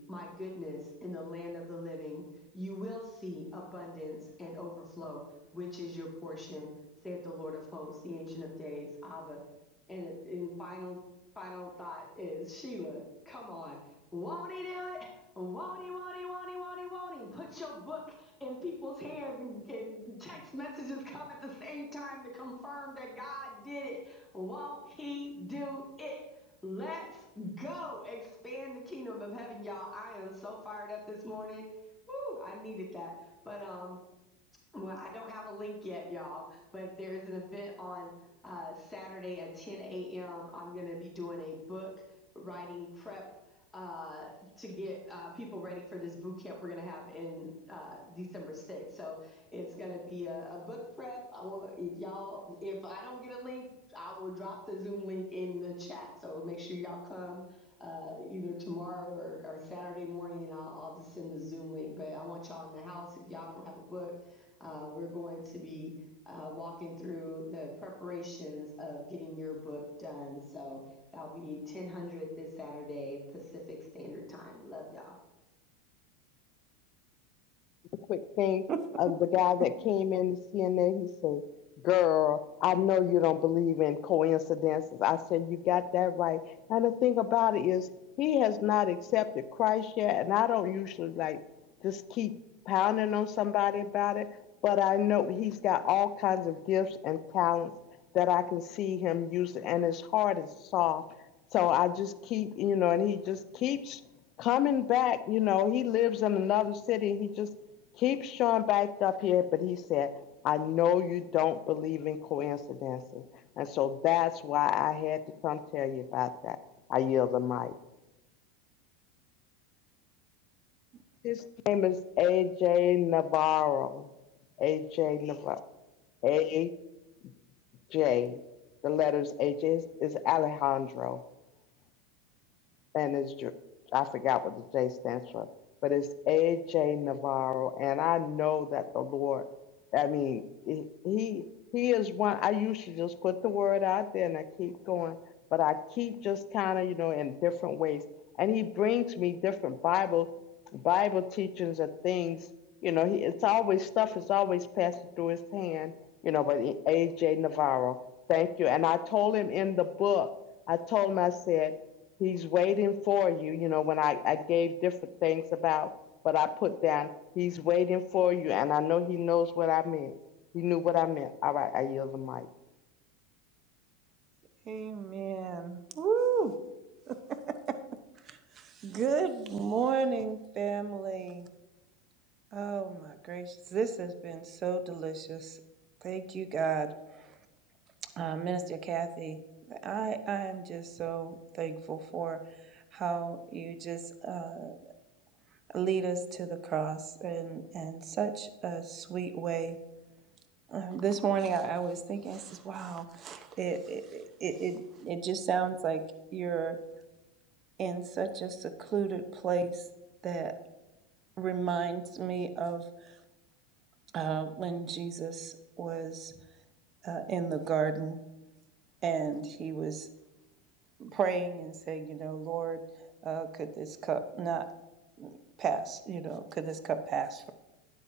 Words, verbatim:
my goodness, in the land of the living. You will see abundance and overflow, which is your portion, saith the Lord of hosts, the Ancient of Days, Abba. And, and final, final thought is, Sheila, come on. Won't he do it? Won't he, won't he, won't he, won't he, won't he? Put your book in people's hands and, and text messages come at the same time to confirm that God did it. Won't he do it? Let's go. Expand the kingdom of heaven, y'all. I am so fired up this morning. Woo, I needed that. But, um, well, I don't have a link yet, y'all, but there's an event on uh, Saturday at ten a m I'm going to be doing a book writing prep uh, to get uh, people ready for this boot camp we're going to have in uh, December sixth. So it's going to be a, a book prep. I will, if y'all, if I don't get a link, I will drop the Zoom link in the chat. So make sure y'all come uh, either tomorrow or, or Saturday morning, and I'll, I'll just send the Zoom link. But I want y'all in the house. If y'all don't have a book, uh, we're going to be uh, walking through the preparations of getting your book done. So that'll be ten hundred this Saturday, Pacific Standard Time. Love y'all. A quick thing of the guy that came in to C N A, he said, girl, I know you don't believe in coincidences. I said, you got that right. And the thing about it is, he has not accepted Christ yet, and I don't usually like just keep pounding on somebody about it, but I know he's got all kinds of gifts and talents that I can see him using, and his heart is soft. So I just keep, you know, and he just keeps coming back. You know, he lives in another city. He just keeps showing back up here, but he said, I know you don't believe in coincidences. And so that's why I had to come tell you about that. I yield the mic. His name is A J Navarro. A J Navarro. A J. The letters A J is, is Alejandro. And it's, I forgot what the J stands for, but it's A J Navarro. And I know that the Lord, I mean, he he is one. I usually just put the word out there and I keep going, but I keep just kind of, you know, in different ways. And he brings me different Bible Bible teachings and things. You know, he, it's always stuff is always passing through his hand. You know, but A J Navarro, thank you. And I told him in the book, I told him, I said, he's waiting for you. You know, when I I gave different things about. But I put down, he's waiting for you, and I know he knows what I meant. He knew what I meant. All right, I yield the mic. Amen. Woo! Good morning, family. Oh, my gracious. This has been so delicious. Thank you, God. Uh, Minister Kathy, I, I am just so thankful for how you just... Uh, lead us to the cross in, in such a sweet way. Um, this morning I, I was thinking, I says, wow, it, it, it, it just sounds like you're in such a secluded place that reminds me of uh, when Jesus was uh, in the garden and he was praying and saying, you know, Lord, uh, could this cup not pass, you know, could this cup pass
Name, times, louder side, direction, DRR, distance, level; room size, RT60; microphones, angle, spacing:
voice 1, 0.1-2.2 2.5-5.2 5.5-6.7 7.0-9.4 9.9-11.0 11.3-31.6 32.1-34.0 34.7-38.1 38.4-41.9 42.3-65.9 66.3-75.2, left 1 dB, 10° left, -3 dB, 2.2 m, -42 dB
voice 2, 78.1-78.6 79.0-81.4 81.8-87.9 88.2-91.4 91.8-92.3 92.7-94.3 94.6-97.7 98.1-101.0 101.5-104.0 104.4-107.5 108.0-110.1 110.4-113.2 113.6-116.6 116.9-117.7 121.2-121.4 121.7-124.1 124.6-125.6 126.2-126.7 127.9-128.4 128.8-131.2 132.9-133.5 133.9-135.5 135.8-139.4 139.9-141.4 141.7-145.2 145.5-148.0 148.4-150.3 150.7-152.4 152.8-155.9 156.2-158.0 158.3-160.3 160.7-161.7 162.2-165.0 165.2-165.9 166.2-167.1 167.4-170.1 170.5-172.5, left 11 dB, 45° left, 14 dB, 0.5 m, -28 dB
voice 3, 174.7-176.5 177.1-177.6 178.3-181.5 182.5-185.6 186.0-187.3 188.2-189.4 189.7-192.4 192.7-194.7 195.7-199.8 200.7-206.0 206.3-206.8 207.8-209.8 210.2-210.5 211.4-213.2 214.1-216.3 217.0-218.2 219.0-220.1 221.0-222.8 223.2-224.6 225.2-225.3 225.6-227.5, right 6 dB, 35° right, 10 dB, 0.9 m, -33 dB
12.5 x 9.6 x 2.8 m, 1.0 s
supercardioid pair, 120°, 0 cm